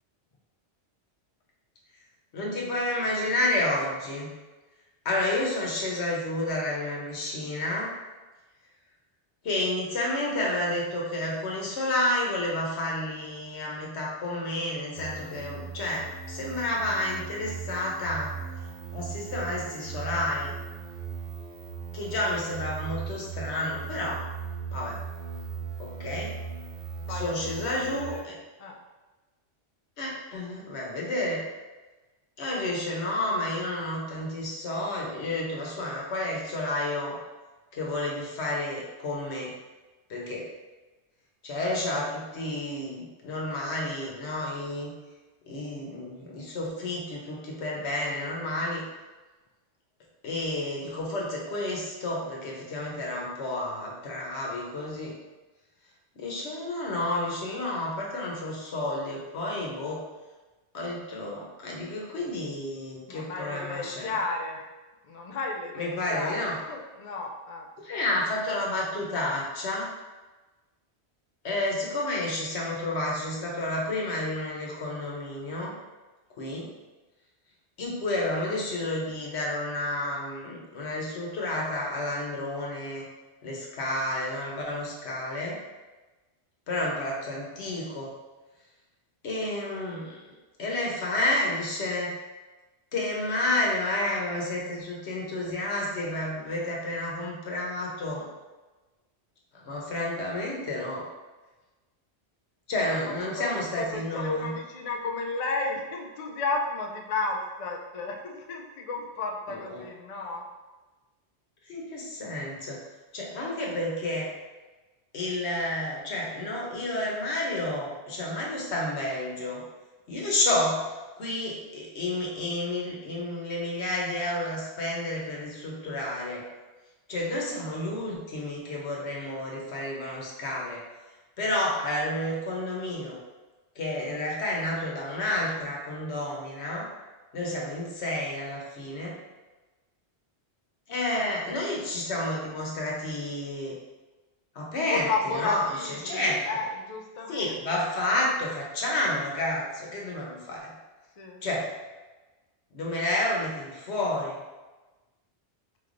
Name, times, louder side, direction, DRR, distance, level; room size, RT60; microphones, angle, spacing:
voice 1, 2.3-4.3 5.0-7.9 9.4-18.3 18.9-20.5 21.9-24.2 24.7-25.0 25.8-26.3 27.1-28.3 30.0-31.4 32.4-37.2 37.7-39.5 40.1-40.5 41.4-44.9 45.5-48.8 50.2-55.1 56.1-60.0 60.7-64.1 65.7-66.5 67.8-69.9 71.4-75.7 76.4-76.7 77.8-83.0 83.4-85.6 86.7-88.1 89.2-90.3 90.6-92.1 92.9-98.3 99.6-101.0 102.7-104.5 109.7-109.8 111.7-112.8 113.1-114.3 115.1-119.6 120.1-120.8 121.2-126.4 127.1-130.8 131.4-133.2 133.8-136.9 137.3-139.1 140.9-143.7 144.5-145.0 145.3-145.6 145.9-146.4 147.3-150.7 151.4-151.7 152.7-154.4, left 1 dB, 80° left, -2 dB, 1.1 m, -30 dB
sound 1, 15.0-28.2, right 6 dB, 60° right, 0.7 m, -38 dB
voice 2, 27.0-27.4 27.8-28.2 28.6-28.8 63.1-64.6 65.0-67.7 102.8-110.4 144.9-148.0 151.2-151.4, left 3 dB, 50° left, 1 dB, 0.4 m, -33 dB
4.3 x 3.2 x 2.5 m, 1.2 s
omnidirectional pair, 1.1 m